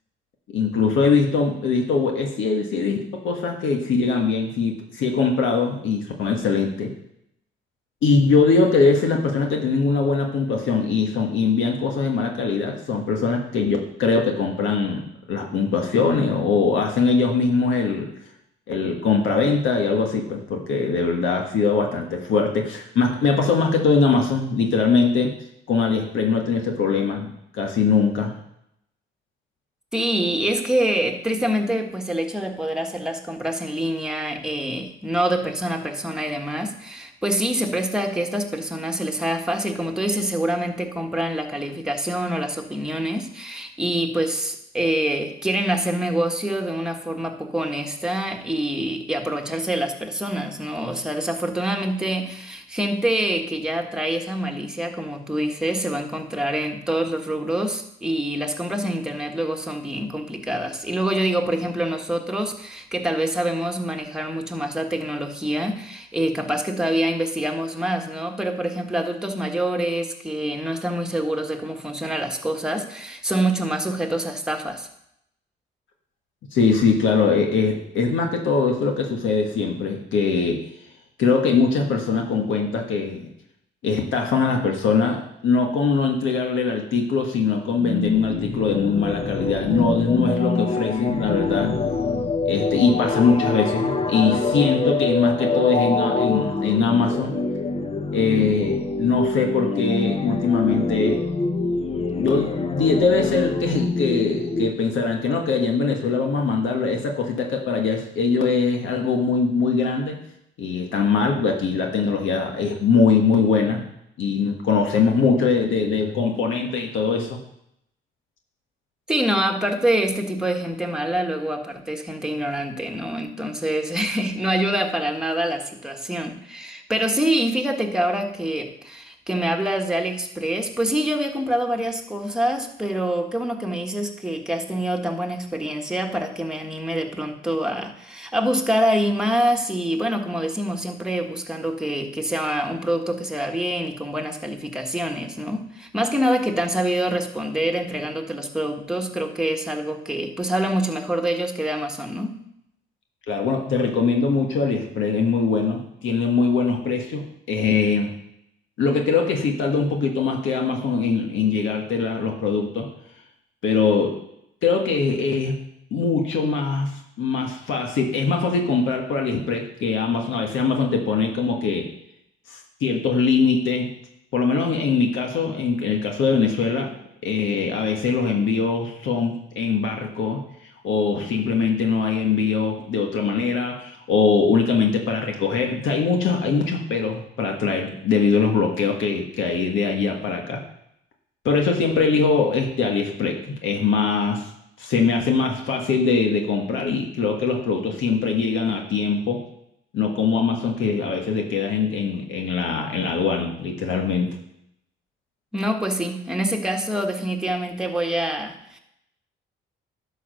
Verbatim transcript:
Incluso he visto, he visto, eh, sí, he sí he visto cosas que sí llegan bien, sí, sí he comprado y son excelentes. Y yo digo que debe ser las personas que tienen una buena puntuación y, son, y envían cosas de mala calidad, son personas que yo creo que compran las puntuaciones o hacen ellos mismos el, el compraventa y algo así, pues, porque de verdad ha sido bastante fuerte. Más- me ha pasado más que todo en Amazon, literalmente con AliExpress no he tenido este problema casi nunca. Sí, es que tristemente pues el hecho de poder hacer las compras en línea, eh, no de persona a persona y demás, pues sí, se presta a que a estas personas se les haga fácil. Como tú dices, seguramente compran la calificación o las opiniones y pues eh, quieren hacer negocio de una forma poco honesta y, y aprovecharse de las personas, ¿no? O sea, desafortunadamente... Gente que ya trae esa malicia, como tú dices, se va a encontrar en todos los rubros y las compras en internet luego son bien complicadas. Y luego yo digo, por ejemplo, nosotros que tal vez sabemos manejar mucho más la tecnología, eh, capaz que todavía investigamos más, ¿no? Pero por ejemplo, adultos mayores que no están muy seguros de cómo funcionan las cosas, son mucho más sujetos a estafas. Sí, sí, claro. eh, eh, es más que todo eso lo que sucede siempre, que creo que hay muchas personas con cuentas que estafan a las personas no con no entregarle el artículo, sino con vender un artículo de muy mala calidad. No, no es lo que ofrecen, la verdad. Este, y pasa muchas veces. Y siento que más que todo es en, en, en Amazon. Eh, no sé por qué últimamente. Yo, di- debe ser que, que, que pensarán que no, que allá en Venezuela vamos a mandarle esa cosita que para allá es, ellos es algo muy, muy grande y están mal, porque aquí la tecnología es muy, muy buena y conocemos mucho de, de, de componentes y todo eso. Sí, no, aparte de este tipo de gente mala, luego aparte es gente ignorante, ¿no? Entonces no ayuda para nada la situación. Pero sí, y fíjate que ahora que, que me hablas de AliExpress, pues sí, yo había comprado varias cosas, pero qué bueno que me dices que, que has tenido tan buena experiencia para que me anime de pronto a, a buscar ahí más y bueno, como decimos, siempre buscando que, que sea un producto que se vea bien y con buenas calificaciones, ¿no? Más que nada que te han sabido responder entregándote los productos, creo que es algo que pues habla mucho mejor de ellos que de Amazon, ¿no? Claro, bueno, te recomiendo mucho AliExpress, es muy bueno, tiene muy buenos precios. Eh, lo que creo que sí tarda un poquito más que Amazon en, en llegarte la- los productos, pero creo que es mucho más, más fácil. Es más fácil comprar por AliExpress que Amazon. A veces Amazon te pone como que ciertos límites. Por lo menos en mi caso, en el caso de Venezuela, eh, a veces los envíos son en barco o simplemente no hay envío de otra manera o únicamente para recoger. O sea, hay muchos, hay muchos peros para traer debido a los bloqueos que, que hay de allá para acá. Por eso siempre elijo este AliExpress. Es más, se me hace más fácil de, de comprar y creo que los productos siempre llegan a tiempo, no como Amazon que a veces se queda en, en, en la, en la aduana, literalmente. No, pues sí, en ese caso definitivamente voy a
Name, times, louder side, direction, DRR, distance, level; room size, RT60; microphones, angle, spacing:
voice 1, 0.5-3.0 3.2-6.9 8.0-18.1 18.7-25.3 25.7-28.4 76.5-80.6 81.2-83.3 83.8-91.8 92.4-97.4 98.1-101.2 102.2-110.2 110.6-113.8 114.2-117.4 153.3-158.1 158.8-162.9 163.6-164.1 164.6-165.5 165.9-171.9 172.5-173.9 174.3-176.9 177.2-180.4 180.8-190.6 191.4-194.5 194.8-199.4 199.9-204.3, left 5 dB, 75° left, 2 dB, 1.5 m, -22 dB
voice 2, 29.9-74.9 119.1-152.4 205.5-208.8, right 1 dB, 5° right, 3 dB, 1.5 m, -25 dB
sound 1, 87.8-104.7, left 3 dB, 30° left, 0.9 m, -25 dB
11.0 x 4.9 x 6.5 m, 0.76 s
cardioid pair, 90°, 20 cm